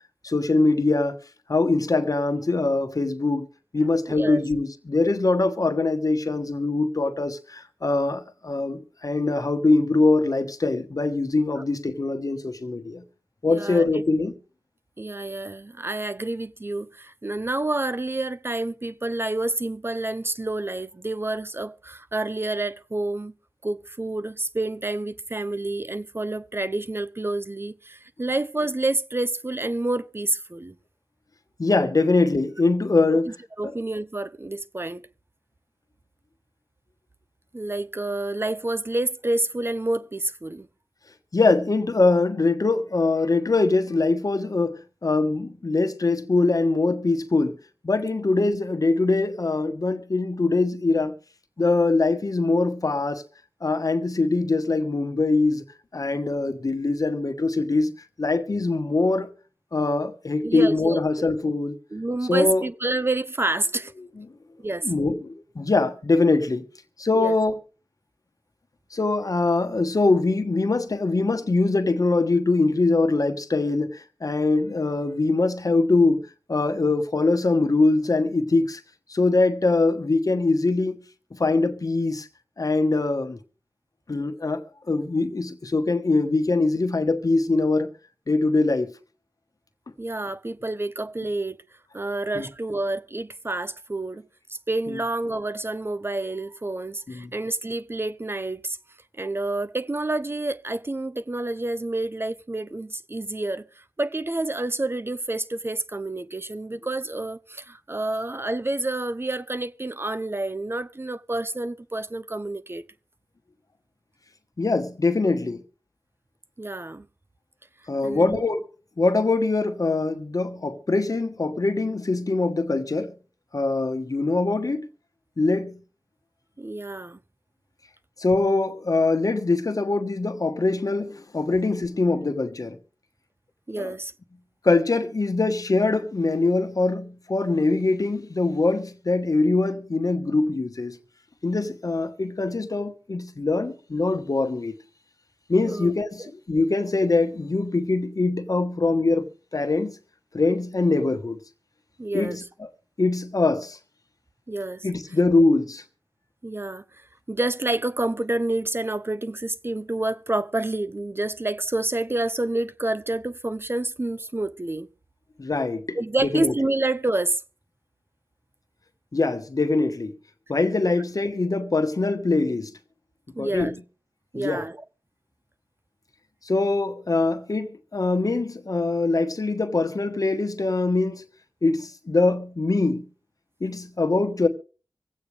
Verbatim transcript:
social media, how Instagrams, uh, Facebook, we must have to Yes. use. There is a lot of organizations who taught us uh, uh, and uh, how to improve our lifestyle by using of this technology and social media. What's Yeah, your it, opinion? yeah, yeah. I agree with you. N- Now, earlier time, people live a simple and slow life. They work up earlier at home, cook food, spend time with family, and follow traditional closely. Life was less stressful and more peaceful. Yeah, definitely. Into What is uh, your opinion for this point? Like, uh, life was less stressful and more peaceful. Yeah, into uh, retro uh, retro ages, life was uh, um, less stressful and more peaceful. But in today's day to day, but in today's era, the life is more fast, uh, and the cities just like Mumbai's and uh, Delhi's and metro cities, life is more uh, hectic, Yes, more yes, yes. hustleful. Mumbai's So people are very fast. Yes, mo- yeah, definitely. yes, So so uh, so we we must we must use the technology to increase our lifestyle, and uh, we must have to uh, uh, follow some rules and ethics so that uh, we can easily find a peace, and um mm, uh, uh, we, so can uh, we can easily find a peace in our day to day life. yeah. People wake up late, uh, rush to work, eat fast food, spend Mm, long hours on mobile phones, mm, and sleep late nights. And uh, technology, I think technology has made life made means easier, but it has also reduced face-to-face communication because uh, uh, always uh, we are connecting online, not in a person-to-personal communicate. yes, definitely. Yeah, Uh, what and about what about your uh, the operation operating system of the culture? Uh, you know about it? Let yeah. so uh, let's discuss about this the operational operating system of the culture. Uh, Yes, Culture is the shared manual or for navigating the words that everyone in a group uses. In this, uh, it consists of it's learned, not born with. Means you can s- you can say that you pick it, it up from your parents, friends, and neighborhoods. It's yes, it's us. yes, It's the rules. yeah. Just like a computer needs an operating system to work properly, just like society also need culture to function sm- smoothly. Right. Exactly Definitely. similar to us. Yes, definitely. While the lifestyle is the personal playlist. Got Yes, it? Yeah. yeah, So uh, it uh, means uh, lifestyle is the personal playlist uh, means it's the me. It's about choice.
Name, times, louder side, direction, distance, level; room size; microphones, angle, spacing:
voice 1, 0.2-1.2 1.5-3.5 3.7-13.0 13.4-14.3 31.6-33.3 33.6-33.7 41.3-47.6 47.8-51.1 51.6-53.2 53.6-55.6 55.9-57.9 58.2-59.3 59.7-61.8 62.3-62.6 64.2-64.3 64.8-66.6 67.0-67.6 68.9-78.8 79.1-81.0 81.3-82.3 82.6-83.4 84.1-87.9 88.3-88.9 92.3-92.5 94.9-95.0 97.1-97.3 114.6-115.6 117.9-118.6 119.0-123.1 123.5-124.9 125.4-125.8 128.2-132.8 133.8-133.9 134.6-141.0 141.4-144.7 145.5-149.3 149.5-150.0 150.3-151.4 152.1-152.4 153.0-153.8 154.8-155.8 165.4-166.0 166.3-166.5 169.1-170.1 170.5-172.7 173.4-173.7 174.3-174.6 176.4-181.2 181.6-183.0 183.6-184.5, left 3 dB, 60° left, 1.3 m, -23 dB
voice 2, 4.1-4.4 11.6-11.7 13.5-14.0 15.0-23.3 23.6-30.7 33.1-33.2 33.6-35.0 37.5-40.7 60.4-61.0 61.9-63.9 64.6-64.9 67.1-67.3 90.0-91.6 91.9-94.2 94.5-98.8 99.2-112.8 116.6-117.0 118.0-118.4 126.6-127.2 133.7-134.1 145.7-145.9 152.0-152.4 154.5-154.9 156.4-164.9 165.9-167.4 173.3-173.7 174.3-174.8, right 2 dB, 35° right, 0.7 m, -28 dB
25.0 x 8.4 x 3.3 m
cardioid pair, 40°, 7 cm